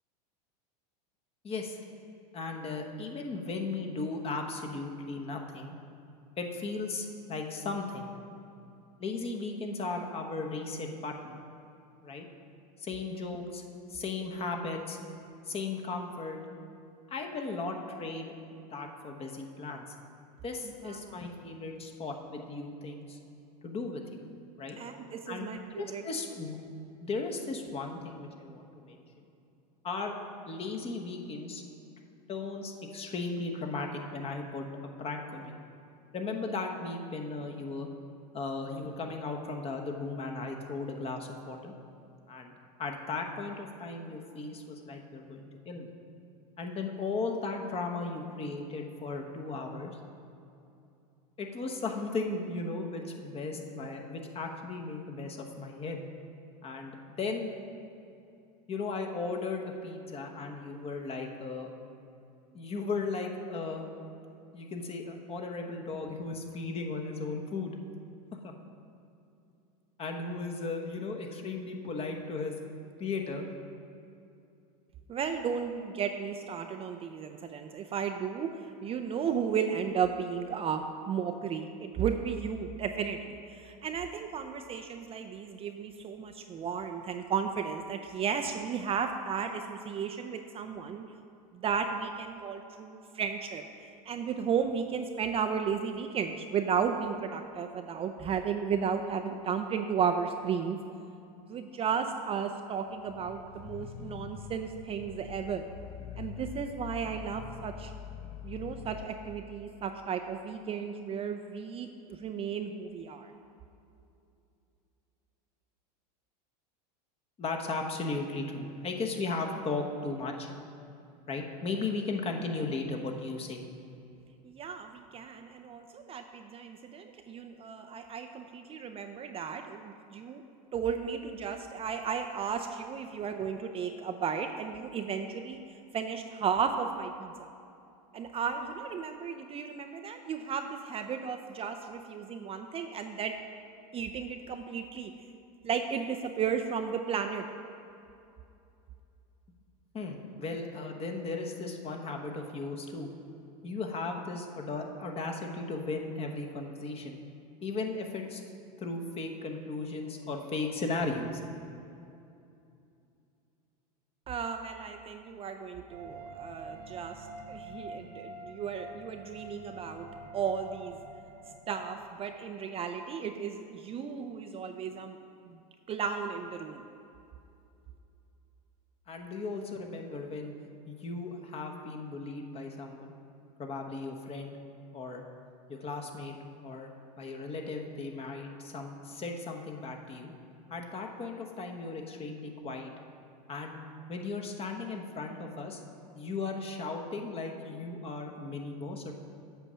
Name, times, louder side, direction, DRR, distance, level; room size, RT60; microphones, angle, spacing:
voice 1, 1.4-1.8 2.3-5.7 6.4-8.1 9.0-11.4 12.0-12.2 12.8-13.6 13.9-15.0 15.5-16.4 17.1-18.3 18.7-19.9 20.4-23.2 23.6-24.2 24.6-24.8 25.3-26.6 27.0-29.0 29.8-30.1 30.5-31.6 32.3-35.6 36.1-37.9 38.3-41.7 42.3-42.5 42.8-45.9 46.6-49.9 51.4-56.0 56.6-57.5 58.7-61.7 62.5-63.9 64.5-67.7 68.4-68.5 70.0-72.6 73.0-73.5 117.4-120.5 121.3-123.6 149.9-153.1 153.6-157.2 157.6-158.4 158.8-161.4 179.1-180.5 180.9-183.1 183.6-184.6 184.9-185.2 185.7-186.3 186.6-186.9 187.2-190.3 190.7-192.9 193.5-193.8 194.1-195.8 196.1-199.1, left 3 dB, 30° left, 3 dB, 1.1 m, -36 dB
voice 2, 20.8-21.1 24.8-26.0 75.1-91.0 91.5-93.6 94.1-100.8 101.5-105.7 106.2-107.9 108.4-113.3 124.4-130.4 130.7-135.6 135.9-137.5 138.1-143.4 143.9-145.1 145.6-147.4 164.3-171.0 171.7-175.2 175.5-175.6 175.9-176.8, right 7 dB, 25° right, 6 dB, 0.4 m, -34 dB
sound 1, 103.0-109.1, left 8 dB, 45° left, 0.5 m, -44 dB
sound 2, 165.9-172.4, right 2 dB, 75° right, 1.2 m, -46 dB
8.0 x 6.1 x 5.6 m, 2.6 s
hypercardioid pair, 105°, 21 cm